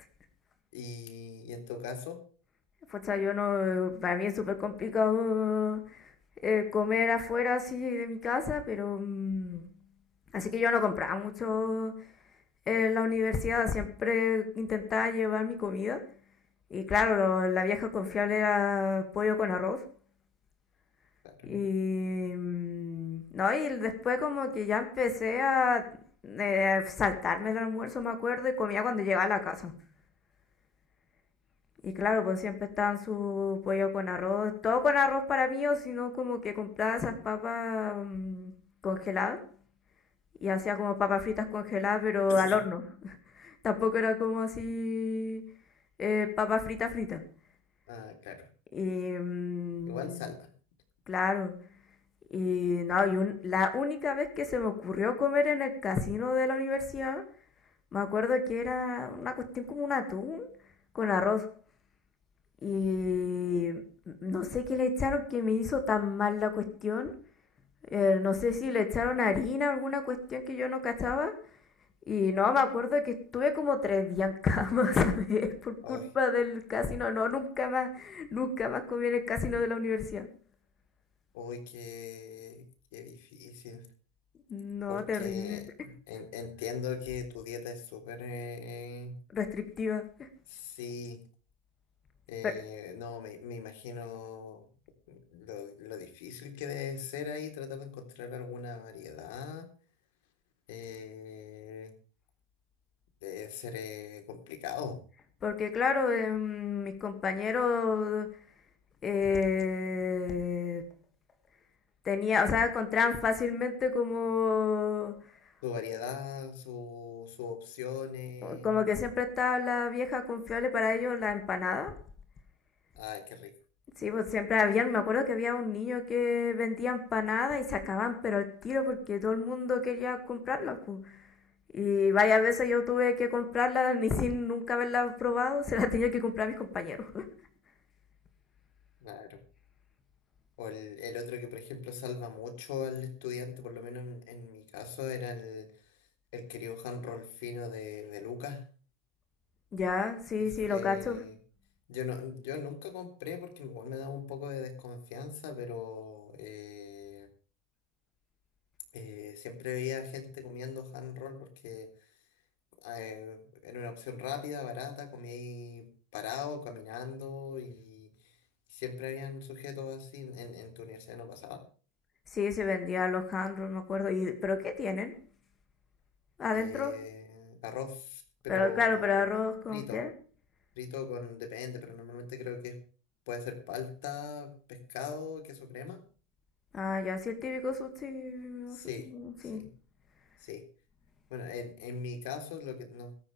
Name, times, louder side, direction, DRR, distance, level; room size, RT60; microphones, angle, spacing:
voice 1, 0.7-2.2 21.2-21.5 42.3-42.6 47.9-48.5 49.8-50.5 75.8-76.1 81.3-82.7 82.9-83.9 84.9-89.2 90.5-91.2 92.3-94.7 95.1-99.7 100.7-101.9 103.2-105.0 115.6-118.8 123.0-123.5 139.0-139.4 140.6-146.0 146.3-148.6 150.4-151.3 151.9-157.3 158.9-162.1 162.8-168.4 168.7-171.6 176.5-179.2 179.7-180.0 180.8-182.8 183.3-186.0 188.7-189.1 189.4-189.7 190.4-190.6 191.3-193.2, left 7 dB, 75° left, 7 dB, 3.6 m, -40 dB
voice 2, 2.9-6.1 6.4-9.7 10.3-11.9 12.7-16.1 16.7-19.8 21.5-26.0 26.2-29.7 31.8-38.5 38.8-39.5 40.4-45.4 46.0-47.2 48.7-50.1 51.1-51.6 52.3-57.3 57.9-60.5 60.9-61.5 62.6-67.2 67.9-71.4 72.1-80.3 84.5-85.6 89.3-90.3 92.4-92.5 105.4-108.4 109.0-110.8 112.1-115.2 118.4-122.0 124.0-131.2 131.7-137.3 149.7-151.2 172.3-175.1 176.4-176.9 178.5-180.1 186.7-188.8 189.1-189.6, left 5 dB, 25° left, 8 dB, 2.0 m, -29 dB
18.0 x 13.5 x 3.4 m, 0.38 s
supercardioid pair, 135°, 0 cm